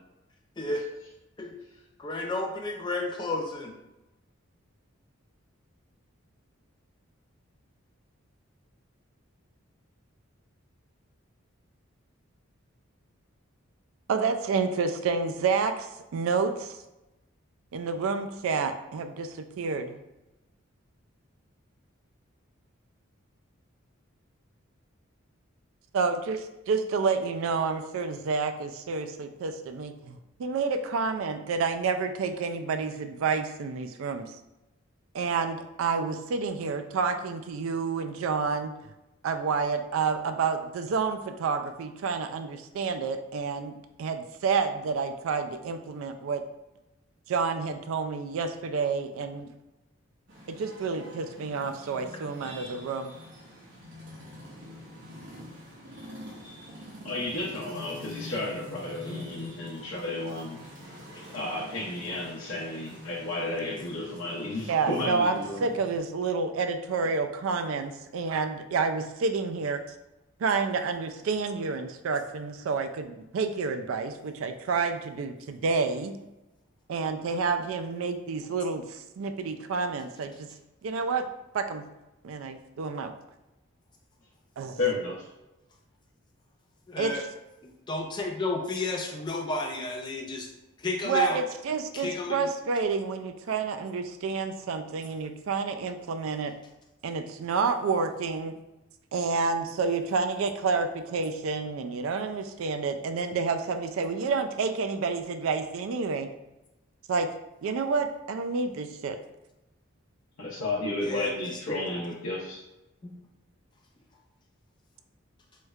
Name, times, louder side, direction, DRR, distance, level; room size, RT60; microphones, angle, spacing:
voice 1, 2.0-3.7 59.1-59.2 61.1-61.3 86.9-87.2 87.6-90.5 90.8-91.4 91.9-92.5 111.0-112.0 113.0-113.2, left 2 dB, 20° left, 2 dB, 0.4 m, -32 dB
voice 2, 14.1-16.8 17.7-20.0 25.9-34.4 35.1-38.7 39.2-43.7 44.0-46.4 47.3-49.5 50.5-53.1 64.7-69.8 70.4-76.1 76.9-80.5 80.8-81.2 81.5-81.8 82.2-83.1 84.6-85.0 87.0-87.1 91.0-96.5 97.0-98.6 99.1-106.3 107.1-107.3 107.6-109.2, right 4 dB, 75° right, 8 dB, 0.3 m, -29 dB
sound 1, 50.3-66.0, left 1 dB, 55° right, 0.8 m, -45 dB
voice 3, 57.0-60.6 61.3-65.7 84.8-85.2 110.4-112.6, left 2 dB, 75° left, -6 dB, 0.7 m, -32 dB
3.1 x 3.1 x 2.3 m, 0.98 s
head